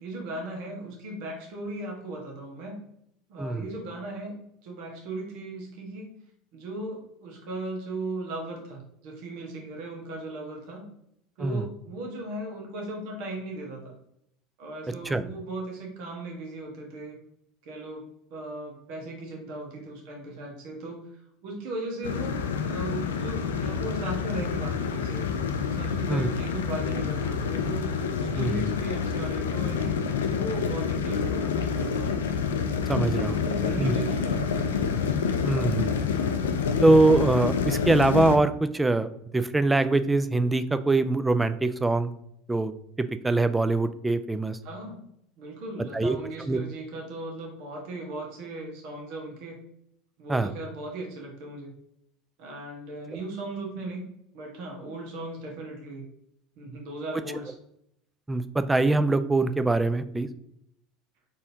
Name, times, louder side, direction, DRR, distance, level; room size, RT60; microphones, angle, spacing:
voice 1, 0.0-2.8 3.3-4.4 4.6-6.1 6.5-10.8 11.4-13.9 14.6-17.2 17.6-21.1 21.4-25.3 25.7-30.0 30.3-32.1 33.3-34.6 44.6-45.0 45.4-49.6 50.2-51.7 52.4-54.0 54.3-56.0 56.6-57.5, right 2 dB, 60° right, 0 dB, 1.3 m, -37 dB
sound 1, 22.0-38.4, left 6 dB, 80° left, 0.4 m, -28 dB
voice 2, 32.9-33.4 33.8-33.9 35.4-35.9 36.8-42.1 42.5-42.7 43.0-44.6 45.9-46.2 46.5-46.6 50.3-50.5 58.3-60.3, right 2 dB, 10° right, 11 dB, 0.4 m, -23 dB
4.1 x 3.6 x 2.8 m, 0.75 s
hypercardioid pair, 75°, 0 cm